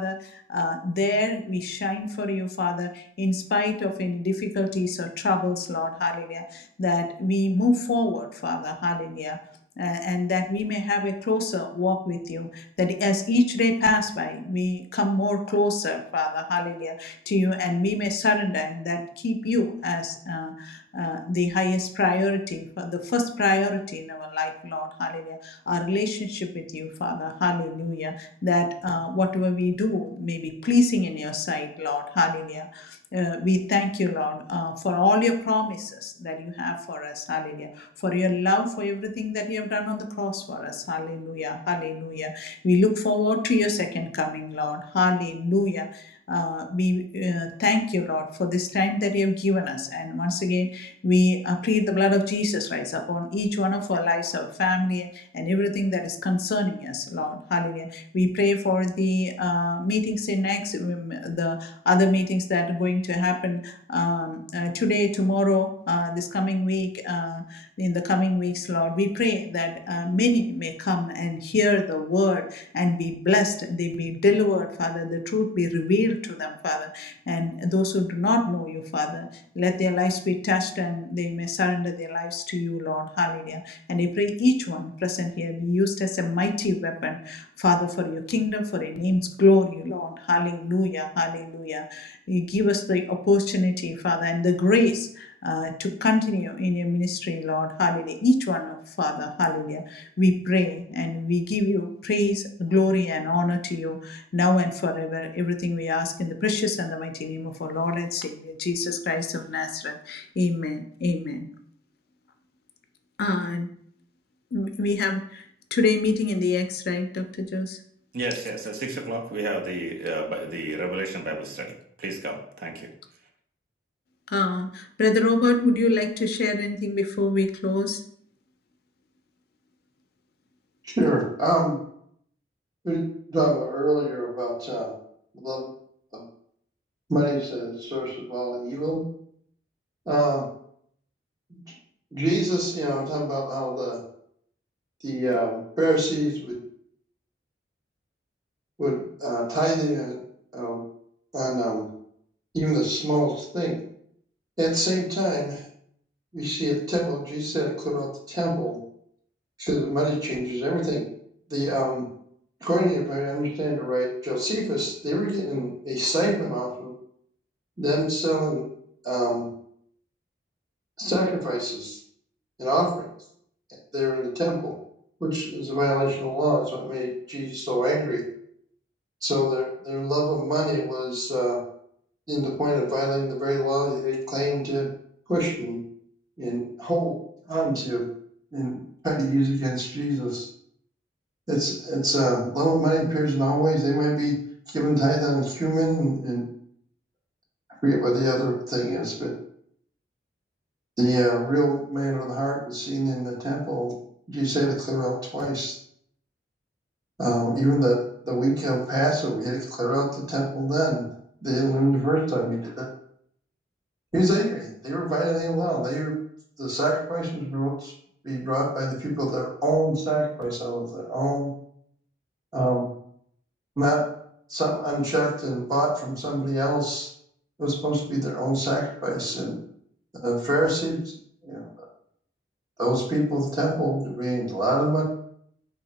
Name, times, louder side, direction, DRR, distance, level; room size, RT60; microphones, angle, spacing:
voice 1, 0.0-9.4 9.8-79.3 79.6-111.5 113.2-113.7 114.5-115.5 115.7-117.8 124.3-128.0, left 2 dB, 55° left, 6 dB, 0.4 m, -25 dB
voice 2, 118.1-122.9, right 2 dB, 55° right, 3 dB, 0.5 m, -31 dB
voice 3, 130.8-131.8 132.8-133.0 133.3-134.9 135.3-135.7 136.1-136.2 137.1-139.0 140.1-140.5 141.5-141.6 142.1-144.0 145.0-146.6 148.8-150.2 150.5-150.8 151.3-151.8 152.5-153.8 154.6-155.6 156.3-158.8 159.6-161.1 161.5-162.1 162.6-166.9 167.8-168.7 169.0-169.5 171.0-172.0 172.6-173.1 173.9-174.7 175.2-178.2 179.2-181.6 182.3-184.9 185.3-185.8 186.4-187.2 187.5-188.0 188.5-190.5 191.5-194.4 194.7-196.4 197.8-199.3 201.0-203.9 204.3-205.8 207.2-211.0 211.4-212.9 214.1-216.1 216.6-217.9 218.2-221.5 222.5-222.9 223.8-224.0 224.5-227.1 227.6-229.6 230.1-231.1 231.4-231.9 232.8-235.0, right 1 dB, 20° right, -3 dB, 1.0 m, -25 dB
3.4 x 2.8 x 4.0 m, 0.65 s
head